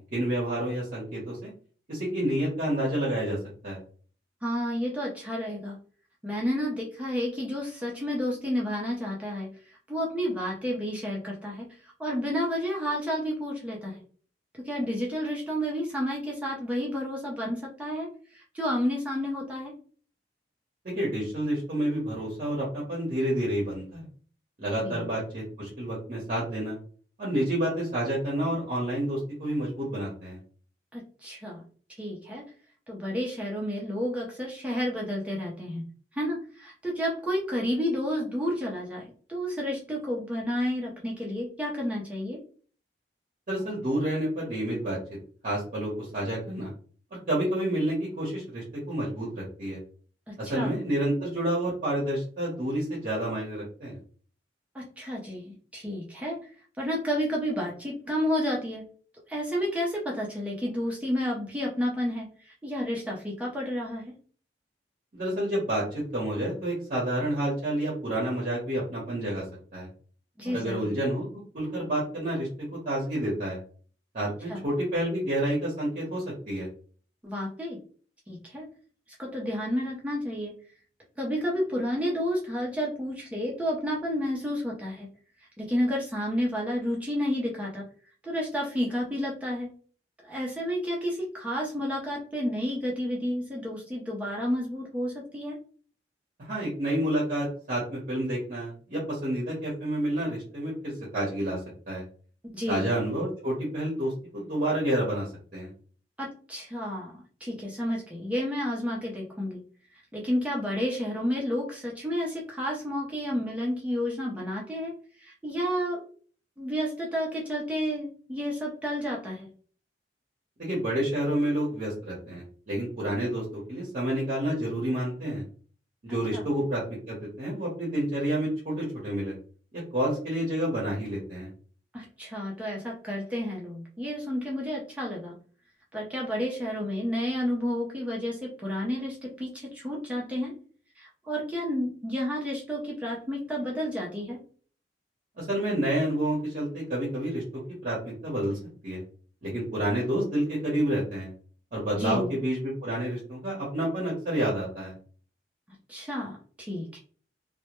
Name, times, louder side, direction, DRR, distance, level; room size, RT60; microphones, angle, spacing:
voice 1, 0.0-1.5 1.9-3.4 3.6-3.8 20.8-24.0 24.6-26.8 27.2-30.4 43.5-45.0 45.4-46.7 47.3-49.8 50.4-54.0 65.1-69.4 69.7-69.9 70.4-71.2 71.5-72.5 72.9-73.6 74.1-76.7 96.4-101.6 101.9-102.0 102.7-105.7 120.6-125.4 126.0-129.4 129.7-131.5 145.4-147.4 147.8-149.0 149.4-151.3 151.7-154.9, right 1 dB, 50° right, -6 dB, 0.8 m, -29 dB
voice 2, 4.4-5.8 6.2-14.0 14.6-19.7 24.8-25.1 30.9-31.6 32.0-32.4 32.9-35.8 36.1-42.4 50.3-50.7 54.7-56.4 56.8-58.8 59.3-64.1 70.4-71.0 74.5-74.6 77.2-77.8 78.3-78.7 79.2-80.5 81.2-85.1 85.6-87.8 88.2-89.7 90.2-95.6 102.5-102.9 106.2-109.6 110.1-114.9 115.2-116.0 116.6-119.5 126.1-126.5 131.9-135.4 135.9-140.5 141.0-144.4 151.9-152.3 155.9-157.0, equal, 10° right, -3 dB, 0.5 m, -31 dB
2.1 x 2.0 x 2.9 m, 0.43 s
head